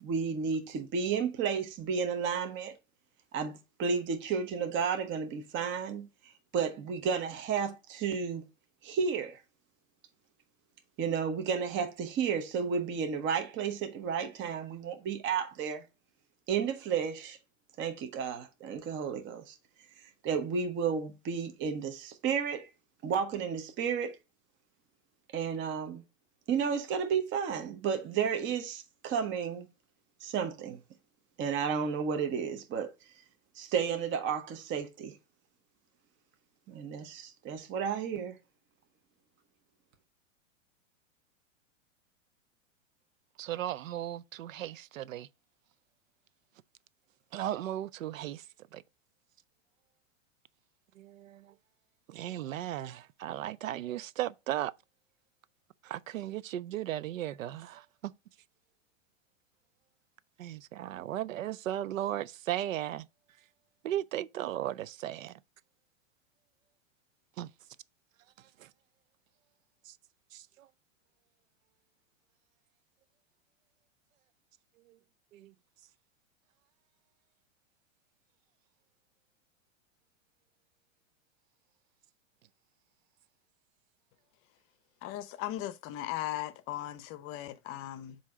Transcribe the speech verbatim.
We need to be in place, be in alignment. I believe the children of God are going to be fine, but we're going to have to hear. You know, we're going to have to hear, so we'll be in the right place at the right time. We won't be out there in the flesh. Thank you, God. Thank you, Holy Ghost. That we will be in the spirit, walking in the spirit, and, um, you know, it's going to be fine. But there is coming something, and I don't know what it is, but stay under the ark of safety. And that's that's what I hear. So don't move too hastily. Don't move too hastily. Yeah. Amen. I liked how you stepped up. I couldn't get you to do that a year ago. Praise God. What is the Lord saying? What do you think the Lord is saying? I just, I'm just gonna add on to what um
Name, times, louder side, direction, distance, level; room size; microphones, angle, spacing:
voice 1, 0.0-2.7 3.3-6.1 6.5-8.4 8.8-9.4 11.0-15.8 16.5-17.4 17.8-19.6 20.2-22.7 23.0-24.1 25.3-26.0 26.5-29.7 30.2-30.8 31.4-32.9 33.5-35.1 36.7-38.4, right 6 dB, 30° right, 1.0 m, -32 dB
voice 2, 43.4-45.3 47.3-48.4 48.7-48.8 51.0-51.5 52.1-54.7 55.8-58.1 60.4-63.1 63.8-65.4 67.4-67.5 68.6-68.7 69.9-70.0 70.3-70.7 74.9-75.0 75.3-75.5, right 12 dB, 85° right, 0.5 m, -36 dB
voice 3, 85.0-88.2, left 14 dB, 35° left, 0.7 m, -38 dB
7.3 x 2.9 x 4.8 m
hypercardioid pair, 110°, 39 cm